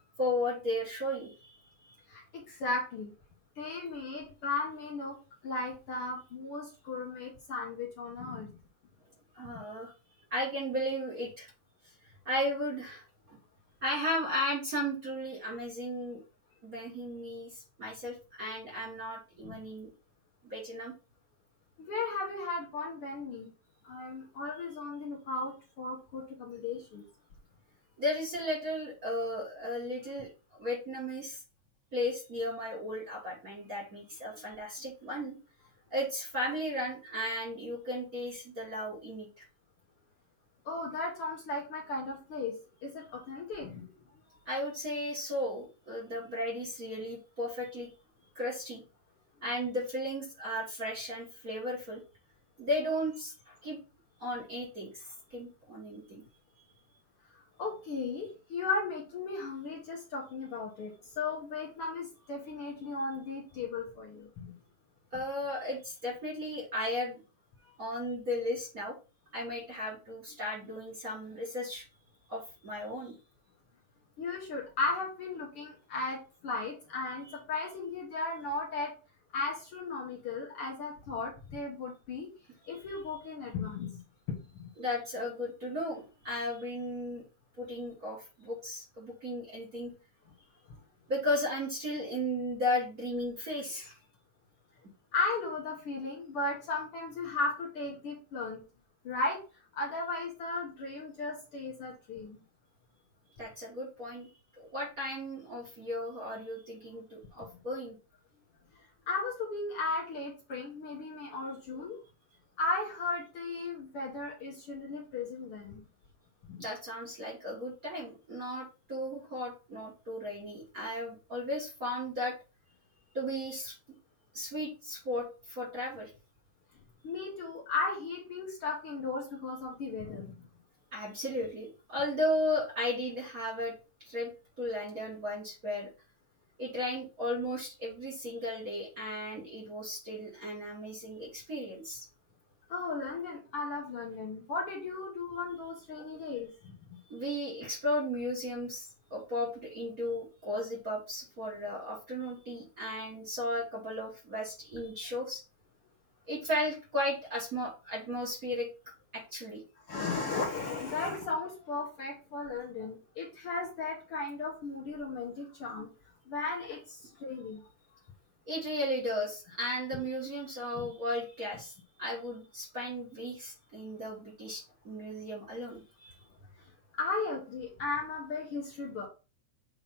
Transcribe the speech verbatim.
for what they are showing. Exactly. They made pan may look like the most gourmet sandwich on earth. Uh, I can believe it. I would. I have had some truly amazing Benihmis myself, and I'm not even in Vietnam. Where have you had one banh mi? I'm always on the lookout for good recommendations. There is a little, uh, a little Vietnamese place near my old apartment that makes a fantastic one. It's family run, and you can taste the love in it. Oh, that sounds like my kind of place. Is it authentic? I would say so. Uh, the bread is really perfectly crusty, and the fillings are fresh and flavorful. They don't skip on anything. Skip on anything. Okay, you are making me hungry just talking about it. So, Vietnam is definitely on the table for you. Uh, it's definitely higher on the list now. I might have to start doing some research of my own. You should. I have been looking at flights, and surprisingly, they are not at astronomical as I thought they would be if you book in advance. That's uh, good to know. I've been putting off books, booking anything because I'm still in the dreaming phase. I know the feeling, but sometimes you have to take the plunge, right? Otherwise, the dream just stays a dream. That's a good point. What time of year are you thinking to, of going? I was looking at late spring, maybe May or June. I heard the weather is generally pleasant then. That sounds like a good time. Not too hot, not too rainy. I've always found that to be s- sweet spot for travel. Me too. I hate being stuck indoors because of the weather. Absolutely. Although I did have a trip to London once where it rained almost every single day and it was still an amazing experience. Oh, London. I love London. What did you do on those rainy days? We explored museums, uh, popped into cozy pubs for uh, afternoon tea, and saw a couple of West End shows. It felt quite asmo- atmospheric actually. That sounds perfect for London. It has that kind of moody romantic charm when it's raining. It really does, and the museums are world class. I would spend weeks in the British Museum alone. I agree. I'm a big history buff.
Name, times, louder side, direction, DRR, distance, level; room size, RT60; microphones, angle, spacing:
voice 1, 0.2-1.6 1.8-1.9 9.3-9.9 10.3-11.5 12.3-13.4 13.8-16.2 16.6-19.9 20.4-20.9 28.0-30.3 30.6-31.4 31.9-35.3 35.9-39.4 44.5-47.9 48.4-48.8 49.4-52.0 52.6-53.8 54.2-56.2 65.1-67.2 67.8-68.9 69.3-71.9 72.3-73.2 84.8-87.2 87.6-89.9 91.1-94.0 103.4-104.3 104.5-108.0 116.6-122.3 123.1-123.8 124.3-126.1 130.9-134.3 134.6-135.9 136.6-142.1 146.0-146.1 147.1-155.4 156.3-158.7 159.1-159.6 168.5-171.7 172.0-176.1, left 1 dB, 35° right, -4 dB, 1.9 m, -35 dB
voice 2, 2.1-3.1 3.6-5.2 5.4-8.5 19.4-19.6 21.8-23.5 23.8-27.1 34.4-34.5 40.6-42.5 42.8-43.9 57.3-64.5 74.2-78.9 79.3-82.3 82.7-84.0 84.5-84.7 95.1-98.6 99.0-99.4 99.7-102.4 109.1-112.0 112.6-115.8 116.5-116.6 127.0-130.3 142.7-147.0 159.9-165.9 166.3-167.6 170.7-170.8 176.9-179.1, left 3 dB, 60° left, 0 dB, 1.7 m, -36 dB
7.1 x 3.0 x 5.2 m, 0.32 s
omnidirectional pair, 3.3 m